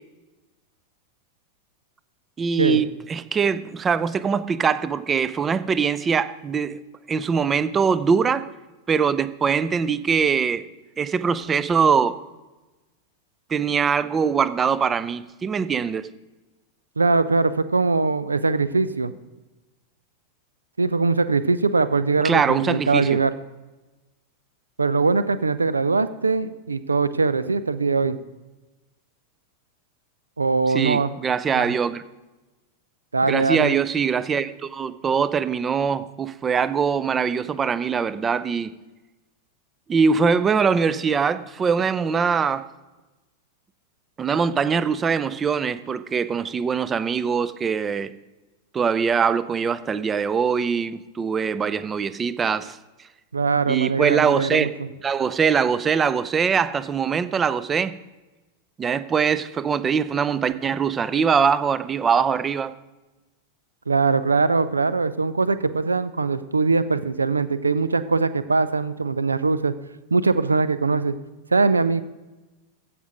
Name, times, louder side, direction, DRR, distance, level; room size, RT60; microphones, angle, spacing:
voice 1, 2.4-6.8 7.1-8.5 8.9-10.6 11.0-12.2 13.5-16.1 22.2-23.2 30.7-32.0 33.3-38.7 39.9-42.7 44.2-48.1 48.7-52.8 53.7-54.7 55.0-58.0 58.8-62.7, right 6 dB, 20° right, 15 dB, 0.5 m, -22 dB
voice 2, 17.0-19.1 20.8-23.3 24.8-28.2 30.4-31.1 31.5-31.7 33.1-33.7 53.3-54.9 63.9-69.8 70.1-71.2 71.5-72.0, right 4 dB, 80° right, 15 dB, 0.5 m, -21 dB
15.5 x 6.0 x 5.2 m, 1.1 s
figure-of-eight pair, 90°, 0 cm